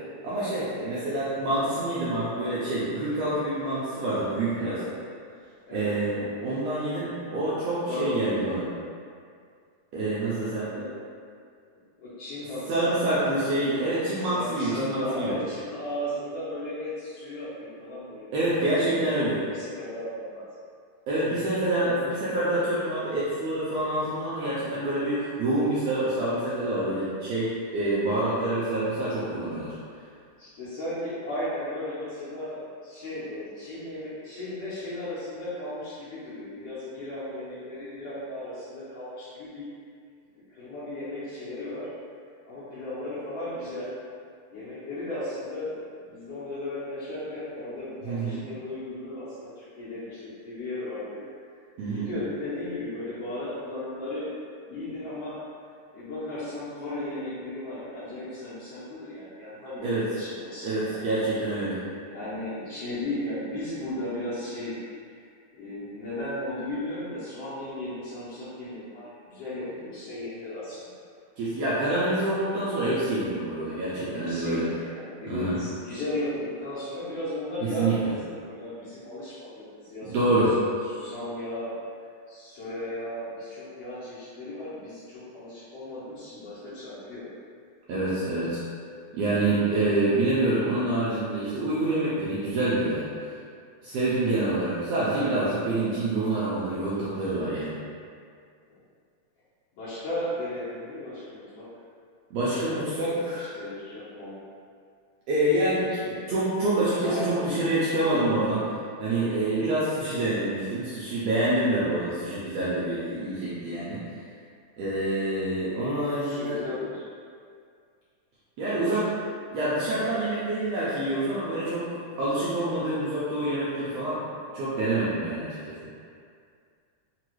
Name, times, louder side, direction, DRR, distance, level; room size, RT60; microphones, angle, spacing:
voice 1, 0.2-4.8 5.7-8.6 9.9-10.7 12.7-15.3 18.3-19.4 21.1-29.7 48.0-48.4 51.8-52.1 59.8-60.0 60.6-61.8 71.4-74.6 75.3-75.6 77.6-78.0 80.1-80.5 87.9-88.6 89.1-93.1 93.8-97.8 102.3-103.4 105.3-114.0 114.8-116.6 118.6-119.1 119.5-124.2 124.5-125.8, right 1 dB, 75° right, -9 dB, 1.5 m, -27 dB
voice 2, 4.5-4.9 5.6-5.9 7.8-8.4 10.7-11.1 12.0-13.9 14.2-18.3 18.6-20.5 21.8-22.0 30.4-39.7 40.3-41.9 42.5-43.9 44.5-51.2 51.8-54.3 54.7-55.4 55.9-61.1 62.1-64.8 65.2-65.3 65.6-70.8 73.9-80.4 80.9-81.7 82.3-87.3 98.7-98.8 99.7-101.7 102.6-104.4 105.6-106.3 107.0-107.5 112.1-112.3 113.2-113.5 116.1-117.0, left 1 dB, 70° left, -12 dB, 1.5 m, -36 dB
4.8 x 2.3 x 3.0 m, 2.2 s
omnidirectional pair, 3.6 m